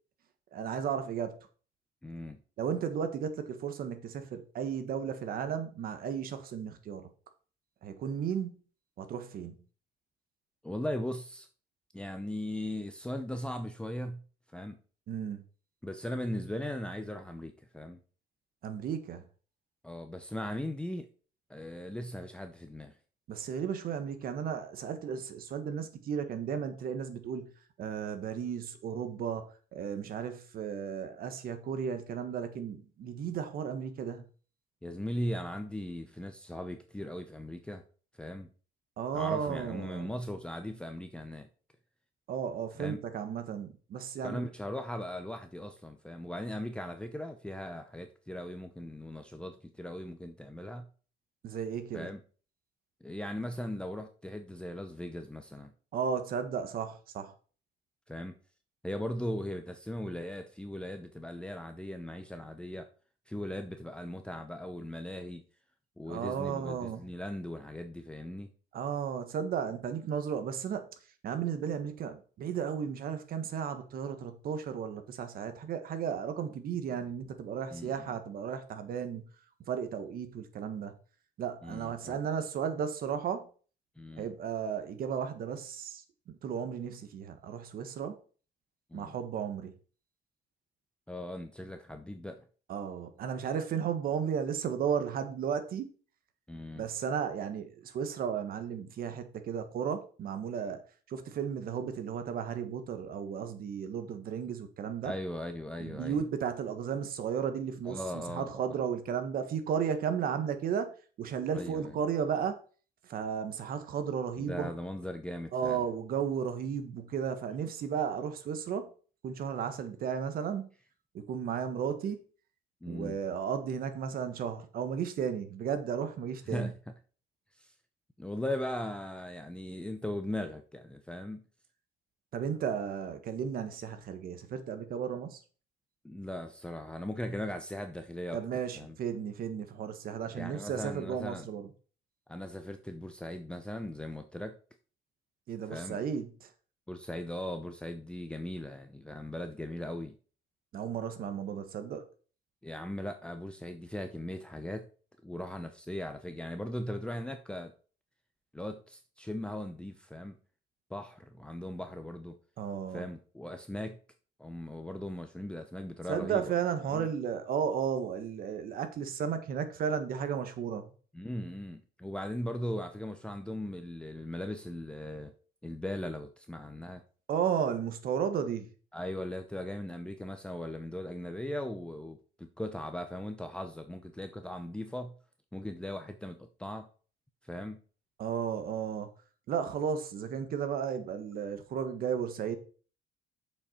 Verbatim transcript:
انا عايز اعرف اجابته. امم لو انت دلوقتي جات لك الفرصة انك تسافر اي دولة في العالم مع اي شخص من اختيارك، هيكون مين وهتروح فين؟ والله بص، يعني السؤال ده صعب شوية، فاهم؟ امم بس انا بالنسبة لي انا عايز اروح امريكا، فاهم؟ امريكا. اه بس مع مين دي؟ آه لسه مفيش حد في دماغي. بس غريبة شوية أمريكا، يعني أنا سألت الس- السؤال ده لناس كتيرة، كان دايما تلاقي ناس بتقول آه باريس، أوروبا، آه مش عارف، آه آسيا، كوريا، الكلام ده، لكن جديدة حوار أمريكا ده. يا زميلي انا عندي في ناس صحابي كتير قوي في امريكا، فاهم؟ اعرفهم يعني، هم من آه مصر وقاعدين في امريكا هناك، آه آه فاهم؟ فهمتك عامة، بس فانا يعني. مش هروح ابقى لوحدي اصلا، فاهم؟ وبعدين امريكا على فكره فيها حاجات كتير قوي ممكن، ونشاطات كتير قوي ممكن تعملها، زي إيه كده؟ فاهم؟ يعني مثلا لو رحت حته زي لاس فيجاس مثلا، آه تصدق، صح صح. فاهم؟ هي برضه هي متقسمه ولايات، في ولايات بتبقى اللي هي العاديه، المعيشه العاديه، في ولايات بتبقى المتعه بقى والملاهي وديزني آه ديزني لاند والحاجات دي، فاهمني؟ آه تصدق أنت ليك نظرة، بس أنا يعني بالنسبة لي أمريكا بعيدة قوي، مش عارف كام ساعة بالطيارة، تلتاشر ولا تسع ساعات، حاجة حاجة رقم كبير، يعني إن أنت تبقى رايح سياحة، امم تبقى رايح تعبان، وفرق توقيت والكلام ده. لا، أنا لو امم فاهم. هتسألني أنا السؤال ده الصراحة، امم هيبقى إجابة واحدة بس، طول عمري نفسي فيها أروح سويسرا، مع امم حب عمري. اه انت شكلك حبيب بقى. اه انا مش عارف فين حب عمري، انا لسه بدور لحد دلوقتي. امم بس انا يعني سويسرا يا معلم، فيها حته كده قرى معموله، شفت فيلم ذا هوبيت اللي هو تبع هاري بوتر، او قصدي لورد اوف ذا رينجز والكلام ده. ايوه ايوه ايوه البيوت ايوه. بتاعت الاقزام الصغيره دي اللي في اه نص مساحات اه خضراء اه والكلام ده، في قريه كامله عامله كده، وشلال فوق ايوه ايوه. القريه بقى، فمساحات خضراء ده رهيبه. ده منظر جامد اه فعلا. وجو رهيب وكده، فنفسي بقى اروح سويسرا، يكون شهر العسل بتاعي مثلا، ويكون معايا مراتي، امم واقضي هناك مثلا شهر، او ما اجيش تاني، بجد اروح ما اجيش تاني. والله بقى يعني انت ودماغك يعني، فاهم؟ طب انت كلمني عن السياحه الخارجيه، سافرت قبل كده بره مصر؟ لا الصراحه انا ممكن اكلمك على السياحه الداخليه طب اكتر، ماشي، فاهم؟ فيدني فيدني في حوار السياحه ده، عشان يعني نفسي اسافر مثلا جوه مصر مثلا برضه. انا سافرت لبورسعيد مثلا زي ما قلت لك، ايه ده فاهم؟ بورسعيد؟ بورسعيد اه بورسعيد دي جميله يعني، فاهم؟ بلد جميله قوي. انا اول مره اسمع الموضوع ده، تصدق؟ يا عم لا، بورسعيد دي فيها كميه حاجات وراحه نفسيه على فكره، يعني برضو انت بتروح هناك اللي هو تشم هوا نضيف، فاهم؟ بحر، وعندهم بحر برضو، اه فاهم؟ واسماك، هم برضو هم مشهورين بالاسماك بطريقه تصدق رهيبه، فعلا حوار فاهمني؟ ال اه اه ال- الاكل السمك هناك فعلا دي حاجه مشهوره. امم وبعدين برضو على فكره مشهور عندهم ال- الملابس ال- الباله، لو تسمع عنها. اه المستورده دي. ايوه، اللي هي بتبقى جايه من امريكا مثلا ولا من دول اجنبيه، و- وبالقطعه بقى، فاهم؟ وانت وحظك ممكن تلاقي قطعه نظيفه، ممكن تلاقي حته متقطعه، فاهم؟ اه اه لا خلاص، اذا كان كده بقى يبقى ال- الخروج الجاي بورسعيد.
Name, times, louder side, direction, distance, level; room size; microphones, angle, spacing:
voice 1, 0.5-1.4 2.6-7.1 7.8-8.5 9.0-9.6 15.1-15.4 18.6-19.2 23.3-27.5 27.8-34.3 39.0-40.1 42.3-44.5 51.4-52.1 55.9-57.3 66.1-67.0 68.7-70.9 71.2-79.2 79.7-80.9 81.4-83.5 84.2-86.0 86.4-88.2 88.9-89.7 92.7-95.9 96.7-100.8 101.1-105.1 105.8-112.6 113.0-114.7 115.5-118.9 119.2-120.7 121.1-122.2 122.9-126.7 132.3-135.4 138.3-141.7 145.5-146.5 150.7-152.1 162.6-163.0 166.1-170.9 177.3-178.7 188.2-189.1 189.5-192.6, right 7 dB, 60° right, 1.4 m, -34 dB
voice 2, 2.0-2.4 10.6-11.5 11.9-14.2 14.5-14.8 15.8-18.0 19.8-21.1 21.5-23.0 34.8-37.8 38.2-38.5 39.1-41.5 42.8-43.0 44.2-50.9 51.9-52.2 53.0-55.7 58.1-58.4 58.8-62.9 63.3-65.4 66.0-68.5 77.7-78.1 81.6-82.2 84.0-84.3 88.9-89.2 91.1-92.4 96.5-96.9 105.0-106.2 107.8-108.5 111.5-112.0 114.4-115.8 122.8-123.2 126.5-126.7 127.6-127.7 128.2-131.4 136.0-139.0 140.3-141.5 142.3-144.6 145.7-146.0 146.9-150.1 152.6-154.9 155.2-157.7 158.5-160.4 160.9-162.4 162.9-164.0 164.4-166.5 166.9-167.1 171.1-175.3 175.6-177.0 178.9-185.1 185.5-186.9 187.4-187.8, left 1 dB, 5° left, 0.7 m, -39 dB
7.0 x 5.6 x 5.0 m
cardioid pair, 110°, 17 cm